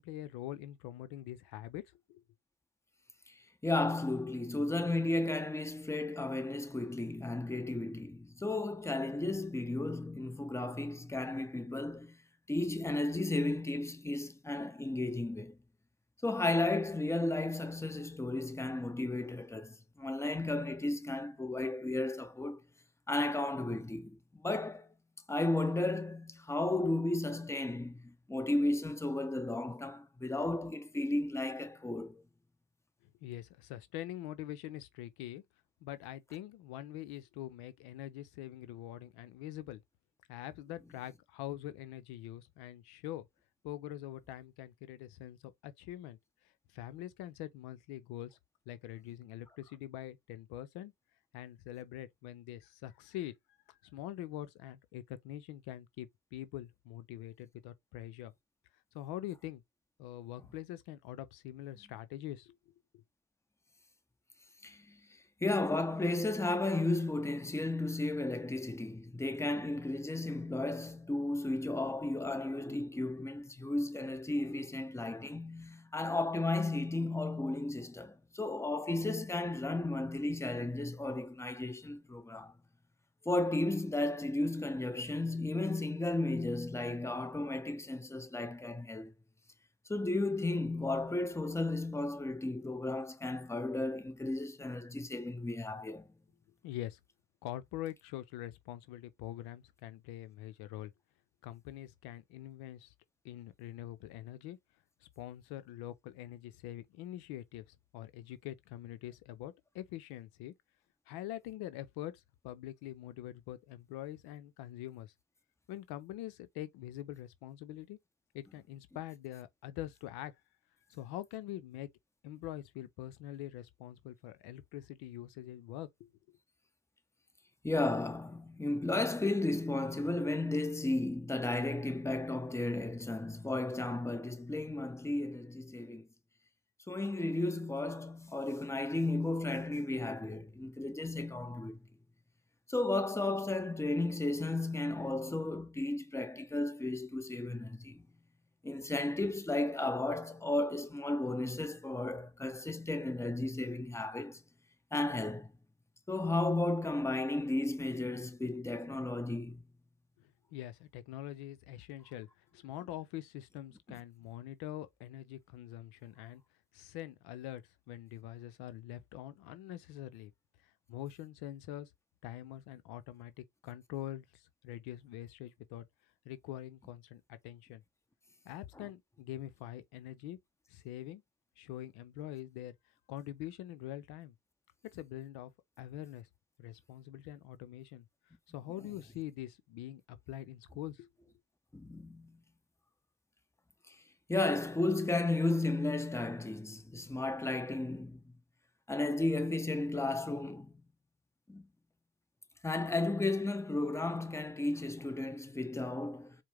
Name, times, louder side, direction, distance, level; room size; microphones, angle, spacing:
voice 1, 0.0-2.2 33.2-35.4 35.8-39.8 40.3-43.3 43.6-48.4 48.7-50.9 51.3-53.3 53.7-58.3 58.9-59.6 60.0-63.0 96.6-97.0 97.4-100.9 101.4-102.9 103.2-104.6 105.0-110.5 111.1-115.1 115.7-118.0 118.3-120.3 120.9-121.9 122.2-126.4 160.2-166.4 166.7-170.3 170.6-171.9 172.2-175.9 176.3-177.8 178.4-180.4 180.7-181.2 181.6-182.7 183.1-184.3 184.9-185.5 185.8-186.3 186.6-191.1, left 13 dB, 70° left, 0.6 m, -44 dB
voice 2, 3.6-12.2 12.5-15.6 16.2-22.6 23.1-24.9 25.3-32.2 64.6-64.9 65.4-82.5 83.2-89.1 89.9-96.1 127.6-136.1 136.9-141.8 142.7-148.1 148.6-154.4 154.9-155.5 156.1-159.6 191.7-192.4 193.9-194.0 194.3-198.3 198.9-200.7 201.5-201.7 202.6-206.4, left 2 dB, 5° left, 0.8 m, -34 dB
4.5 x 2.0 x 3.4 m
hypercardioid pair, 55°, 39 cm